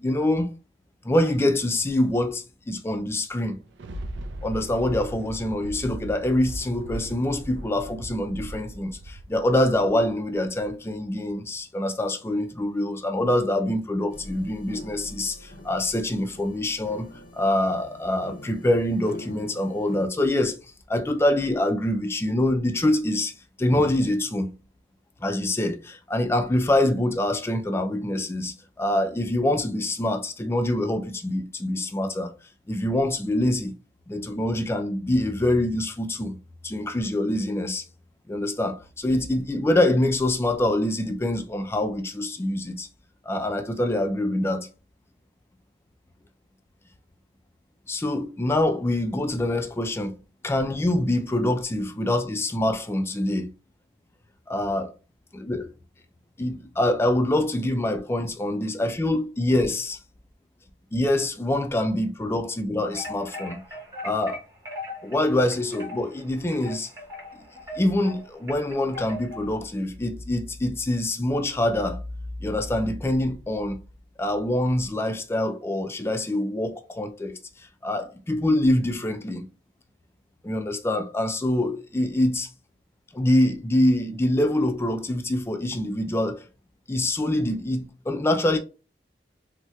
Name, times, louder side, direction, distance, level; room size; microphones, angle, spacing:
voice 1, 0.0-0.5 1.0-3.6 4.4-17.1 17.3-20.6 20.9-24.5 25.2-32.3 32.7-33.8 34.1-36.4 36.6-37.8 38.3-42.9 43.2-44.7 47.9-50.1 50.4-53.5 54.5-54.9 55.3-55.7 56.4-60.0 60.9-63.6 64.0-64.4 65.0-66.9 67.8-72.0 72.4-73.8 74.2-79.5 80.4-82.5 83.1-86.4 86.9-88.6, left 1 dB, 15° left, 0.3 m, -25 dB
Thunder, 3.5-10.9 11.4-11.5, right 1 dB, 80° right, 0.4 m, -38 dB
sound 1, 14.1-20.1, left 1 dB, 55° left, 0.6 m, -44 dB
sound 2, 62.9-69.5, left 1 dB, 15° right, 0.8 m, -40 dB
4.1 x 2.1 x 2.3 m
head